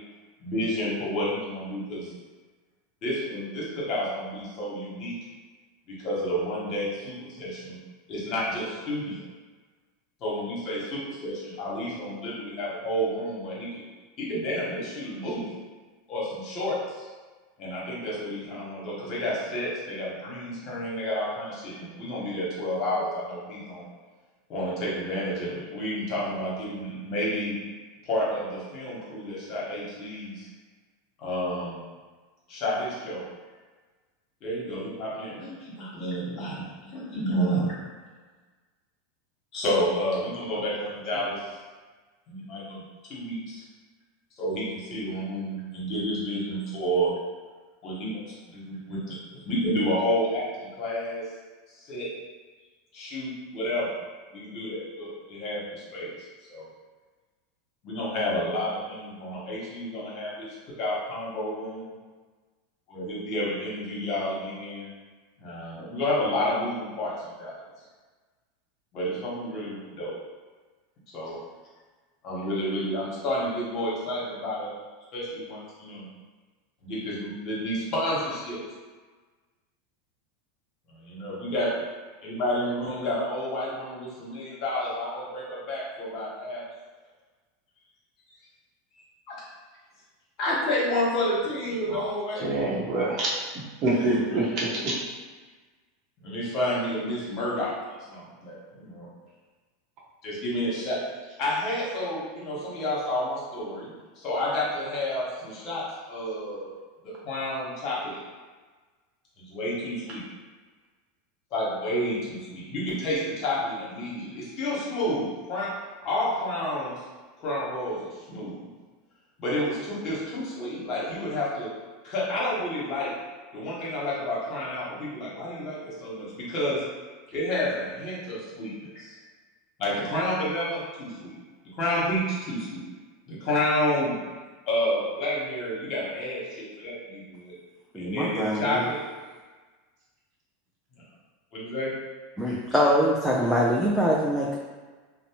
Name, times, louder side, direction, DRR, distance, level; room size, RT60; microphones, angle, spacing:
voice 1, 0.4-2.1 3.0-5.2 5.9-7.8 8.1-9.2 10.2-13.8 14.2-15.5 16.1-17.1 17.6-23.9 24.5-27.6 28.0-30.5 31.2-31.8 32.5-33.3 34.4-37.8 39.5-41.4 42.3-42.8 43.1-43.6 44.4-47.2 47.8-48.2 48.5-49.2 49.4-51.3 51.8-52.1 52.9-53.9 54.3-55.6 55.9-56.1 56.5-56.7 57.8-61.9 62.9-64.9 65.4-67.6 68.9-70.1 71.1-71.4 72.2-74.7 75.1-76.0 76.8-78.6 80.9-81.8 82.2-86.6 88.9-89.0 89.3-89.4 90.4-92.8 93.9-94.5 96.2-97.7 98.1-99.1 100.2-101.0 101.4-106.7 107.0-108.2 109.4-110.2 111.5-115.7 116.0-117.0 117.4-118.7 119.4-121.7 122.0-123.1 123.5-126.8 127.3-129.2 129.8-131.4 131.7-132.8 133.3-134.2 134.7-137.6 137.9-139.0 141.5-141.9, left 1 dB, 45° left, -6 dB, 1.1 m, -30 dB
voice 2, 92.4-93.4 93.8-95.0, right 2 dB, 50° right, -4 dB, 0.8 m, -25 dB
voice 3, 137.9-138.9 142.4-144.6, equal, ahead, -6 dB, 0.4 m, -24 dB
2.5 x 2.0 x 2.9 m, 1.3 s
hypercardioid pair, 110°, 0 cm